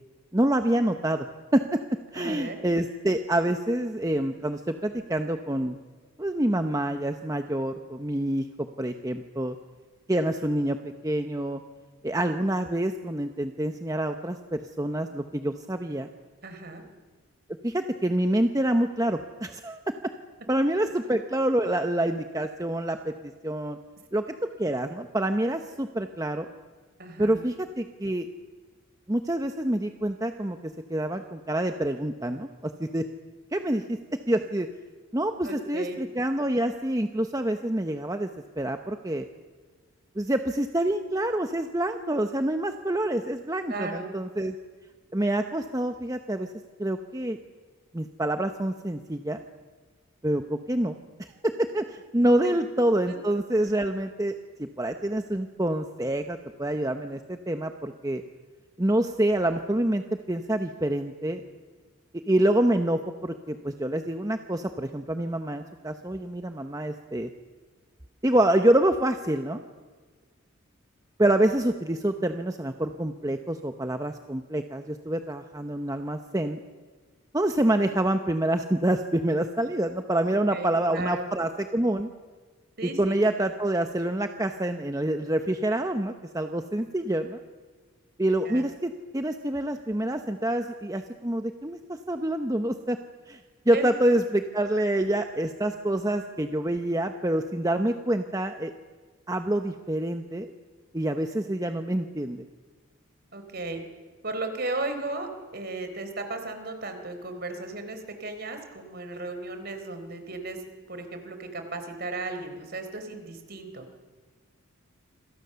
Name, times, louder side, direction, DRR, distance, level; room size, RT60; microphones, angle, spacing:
voice 1, 0.3-1.3 1.5-1.8 2.1-5.8 6.2-9.6 10.1-11.6 12.0-16.1 17.6-19.8 20.5-23.8 24.1-24.2 24.6-26.5 27.2-28.3 29.1-33.1 33.5-34.0 34.3-34.7 35.1-38.3 38.6-39.3 40.2-44.5 45.1-46.5 46.8-47.4 47.9-49.4 50.2-58.2 58.8-61.4 62.1-67.3 68.2-69.6 71.2-76.6 77.3-82.1 82.8-87.4 88.2-93.0 93.3-93.4 93.7-98.7 99.3-100.5 100.9-102.4, right 1 dB, 15° right, 6 dB, 0.8 m, -27 dB
voice 2, 2.1-2.6 16.4-16.8 27.0-27.4 35.4-36.0 43.7-44.1 52.4-52.6 53.1-53.2 80.5-81.3 82.8-83.1 88.4-88.6 93.7-93.9 103.3-103.8 104.2-110.6 110.9-113.9, right 2 dB, 50° right, 7 dB, 4.1 m, -35 dB
27.0 x 27.0 x 6.9 m, 1.4 s
head